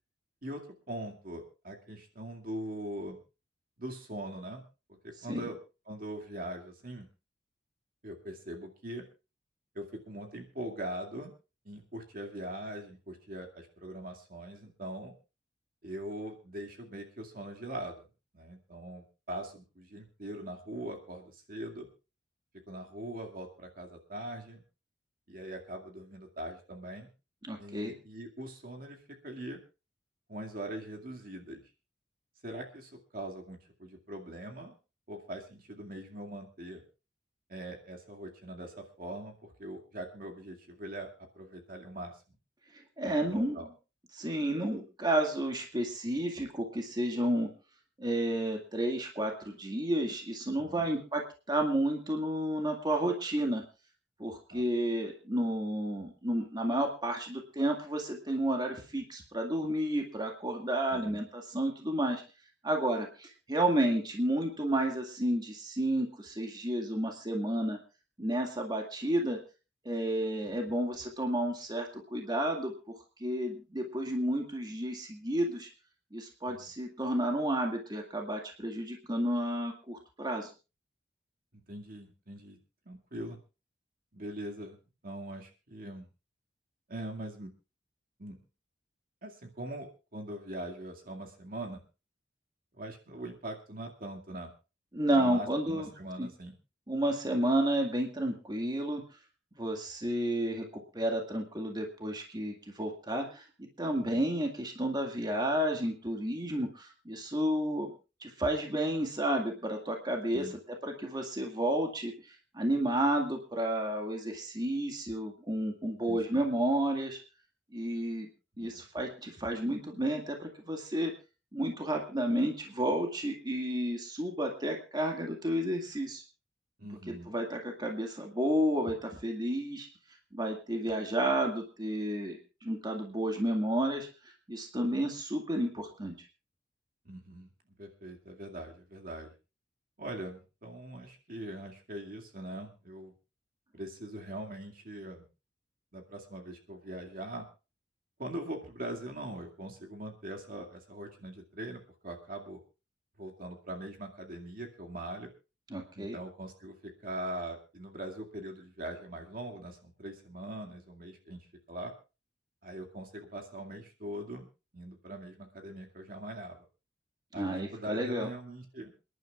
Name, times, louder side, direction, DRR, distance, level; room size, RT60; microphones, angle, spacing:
voice 1, 0.4-3.2 3.8-4.6 5.0-5.6 5.9-7.1 8.0-9.1 9.7-11.3 11.6-15.1 15.8-18.1 18.3-21.9 22.7-24.6 25.3-27.1 27.6-29.6 30.3-31.6 32.4-34.7 35.1-36.8 37.5-41.1 41.3-42.2 43.2-43.7 50.6-50.9 54.5-54.6 60.9-61.2 70.5-70.7 76.5-76.7 81.5-82.6 82.9-83.4 84.1-84.8 85.0-86.1 86.9-87.5 88.2-88.4 89.2-91.8 92.7-94.5 95.1-96.5 104.0-104.3 110.3-110.5 116.1-116.4 118.6-118.9 126.8-127.3 137.1-137.5 137.8-139.3 140.0-143.1 143.7-145.3 145.9-147.5 148.2-152.6 153.2-155.3 156.0-161.4 161.7-161.9 162.6-164.5 164.7-166.6 167.3-168.9, right 1 dB, 55° right, 2 dB, 2.2 m, -42 dB
voice 2, 27.5-28.0 43.0-43.6 44.1-47.5 48.0-53.6 54.2-62.2 62.6-67.8 68.2-69.4 69.8-72.9 73.2-75.7 76.1-80.5 94.9-95.9 96.2-96.3 96.9-99.0 99.5-100.6 100.9-107.9 108.2-110.5 110.8-117.2 117.7-118.3 118.6-121.1 121.5-126.2 127.1-129.9 130.3-134.1 134.5-136.1 155.7-156.2 167.3-168.3, right 1 dB, 25° right, 2 dB, 2.0 m, -31 dB
28.0 x 11.0 x 2.4 m, 0.30 s
head